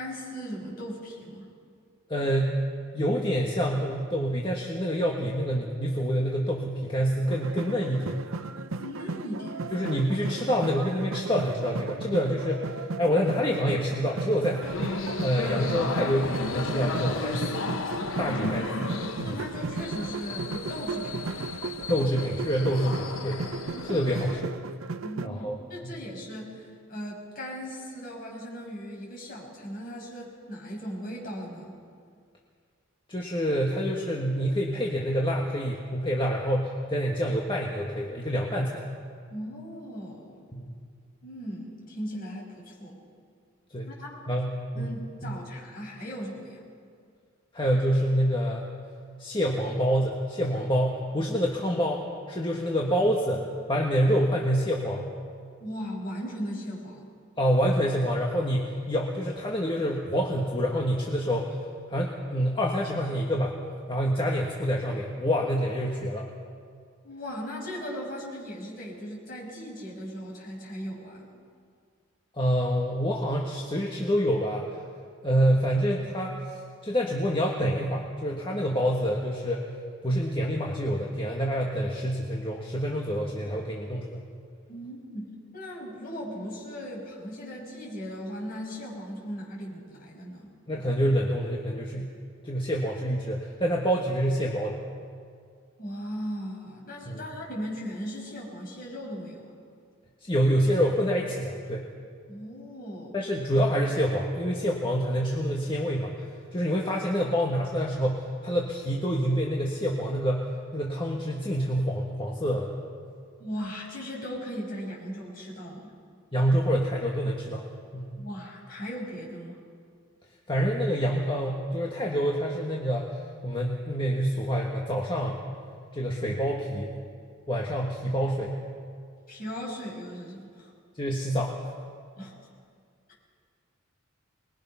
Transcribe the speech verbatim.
干丝什么豆腐皮吗？呃，有点像豆豆腐皮，但是那个要比那个你所谓的那个豆腐皮干丝更更嫩一点。更嫩一点。就是你必须吃到那个，在那边吃到才知道这个。这个就是，哎，我在哪里好像也吃不到，只有在呃扬州泰国里面吃到这种干丝，大骨干丝。它这确实是豆制品，确实豆制品，对，特别好吃。然后。这这也是呃干丝的话，就相当于一个小菜，那它是哪一种味道的呢？就是它就是你可以配点那个辣，可以不配辣，然后加点酱油拌一个就可以了，一个凉拌菜。哦，嗯，听起来还不错。对。那它嗯早茶还有什么呀？还有就是那个蟹黄包子，蟹黄包不是那个汤包，是就是那个包子，把里面的肉换成蟹黄。哇，完全的蟹黄。啊，完全蟹黄，然后你咬，就是它那个就是黄很足，然后你吃的时候。好像嗯二三十块钱一个吧，然后你加点醋在上面，哇，那简直就绝了。哇，那这个的话是不是也是得就是在季节的时候才才有啊？呃，我好像随时吃都有吧，呃，反正它就但只不过你要等一会儿，就是它那个包子就是不是你点立马就有的，点了大概要等十几分钟，十分钟左右的时间才会给你弄出来。嗯，那如果不是螃蟹的季节的话，那蟹黄从哪里来？那可能就是冷冻的，可能就是这个蟹黄是预制的，但它包其实是蟹包的。哇，但是但它里面全是蟹黄，蟹肉都没有啊？有有蟹肉混在一起的，对。哦。但是主要还是蟹黄，因为蟹黄才能吃出那个鲜味嘛。就是你会发现那个包拿出来的时候，它的皮都已经被那个蟹黄那个那个汤汁浸成黄黄色了。哇，这些都可以在扬州吃到吗？扬州或者台州都能吃到。哇，还有别的吗？反正那个扬呃，就是泰州，它是那个我们那边有句俗话，什么早上这个水包皮，晚上皮包水。皮包水又是什么？就是洗澡。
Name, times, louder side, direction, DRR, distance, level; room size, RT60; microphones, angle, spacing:
voice 1, 0.0-1.5 8.8-9.6 18.2-18.5 19.2-21.3 25.0-31.7 39.3-40.4 41.2-43.0 43.8-44.2 44.8-46.6 55.6-57.1 67.0-71.3 84.7-90.5 95.8-99.5 102.3-103.2 113.4-115.9 118.2-119.6 129.3-130.7 132.2-132.3, equal, 45° left, -2 dB, 5.8 m, -38 dB
voice 2, 2.1-2.6 2.9-8.2 9.7-14.7 15.1-17.7 18.2-18.9 19.2-19.4 21.9-23.5 23.8-24.5 25.2-25.6 25.8-25.9 33.1-38.8 40.5-40.8 43.7-43.9 44.3-44.9 45.2-45.3 47.5-48.6 49.2-55.1 57.4-61.6 61.9-63.5 63.9-66.3 72.4-74.8 75.2-76.4 76.8-79.6 80.0-84.2 90.7-92.1 92.4-94.8 97.0-97.2 100.2-101.9 103.1-106.1 106.5-112.7 116.3-117.7 117.9-118.2 120.5-125.4 125.9-127.0 127.5-128.5 131.0-131.6, equal, 25° left, -2 dB, 1.6 m, -27 dB
sound 1, 7.3-25.3, right 3 dB, 80° right, 0.7 m, -35 dB
sound 2, 14.6-24.4, left 3 dB, 75° left, 0.9 m, -34 dB
24.5 x 21.5 x 5.8 m, 2.1 s
head